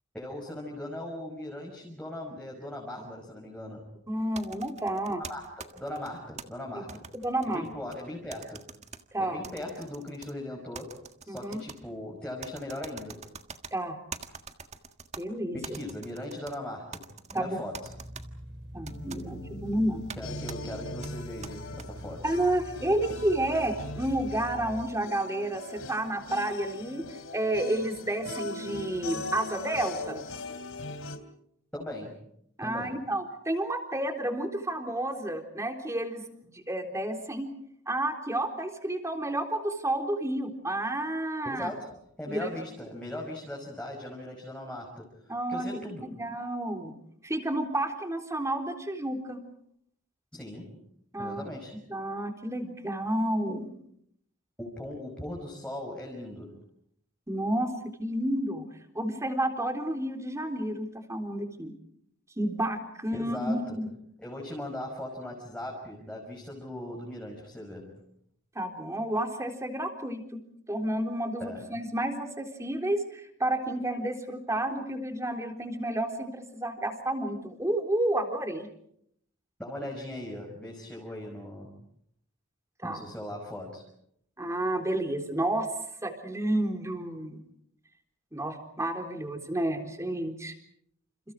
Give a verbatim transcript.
É o, se eu não me engano, é o Mirante Dona, é, Dona Bárbara, se eu não me engano. Ah, tá. Dona Marta, Dona Marta. Dona É bem, Marta. é bem perto. É bem Tá. perto do Cristo Redentor, só que, Uhum. tipo, tem a vista melhor ainda. Tá. Beleza. Pesquisa, Mirante Dona Marta. Tá Vê a bom. foto. Tá. Mirante Dona Marta. Quero que, eu, quero que você veja essa foto. Ah, ele que é um lugar onde a galera, você tá na praia ali, é, eles descem de asa delta? Também, Ah, também. então. Tem uma pedra muito famosa, né, que eles é, descem. Ah, aqui, ó, tá escrito, é o melhor pôr do sol do Rio. Ah, Exato. É a melhor Mirante. vista. A melhor vista da cidade é no Mirante Dona Marta. Porque você Olha vê que tudo. legal. Fica no Parque Nacional da Tijuca. Sim, Ah, exatamente. tá, que legal. O, pom- o pôr do sol é lindo. Nossa, que lindo. Observatório no Rio de Janeiro, tá falando aqui. Que bacana. Exato. Eu vou te mandar a foto no WhatsApp da vista do, do Mirante pra você ver. Tá bom, o acesso é gratuito, tornando uma das É, opções mais acessíveis para quem quer desfrutar do que o Rio de Janeiro tem de melhor sem precisar gastar muito. Uhul, adorei. dá uma olhadinha aí, ó, vê se chegou aí no, no seu Tá. celular a foto. Ah, beleza. Nossa, que lindo. Nossa, maravilhoso, né, gente?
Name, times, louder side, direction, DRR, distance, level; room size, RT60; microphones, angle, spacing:
voice 1, 0.1-3.9 5.2-7.0 7.4-8.6 9.2-11.0 11.2-13.3 15.5-17.9 20.2-22.3 23.1-23.3 31.7-32.2 32.6-33.1 41.4-46.2 50.3-50.8 51.2-51.8 54.6-56.6 63.1-63.8 64.2-68.0 71.4-71.8 79.6-81.8 82.8-83.8, left 1 dB, 5° left, -2 dB, 5.9 m, -39 dB
voice 2, 4.1-5.2 6.7-6.8 7.1-7.6 9.1-9.4 11.3-11.6 13.7-14.0 15.2-15.8 17.3-17.6 18.7-20.0 22.2-27.0 27.3-30.2 32.6-37.5 37.9-41.7 42.3-42.5 45.3-46.9 47.2-49.4 51.1-51.4 51.9-53.7 57.3-57.7 58.0-58.7 59.0-61.7 62.4-63.9 68.6-70.4 70.7-78.7 82.8-83.0 84.4-85.7 86.0-87.4 88.3-90.5, right 1 dB, 15° right, 5 dB, 3.8 m, -30 dB
sound 1, 4.4-6.5 6.9-8.0 8.3-9.0 9.4-10.3 10.7-11.8 12.4-13.7 14.1-15.2 15.6-16.6 16.9-17.4 17.7-18.3 18.9-19.2 20.1-20.2 20.5-20.6 21.0-21.9, right 5 dB, 35° right, 1.6 m, -43 dB
sound 2, 17.8-24.9, equal, 55° right, 3.8 m, -44 dB
sound 3, 18.9-31.2, left 2 dB, 80° left, 3.0 m, -41 dB
30.0 x 29.0 x 4.9 m, 0.68 s
head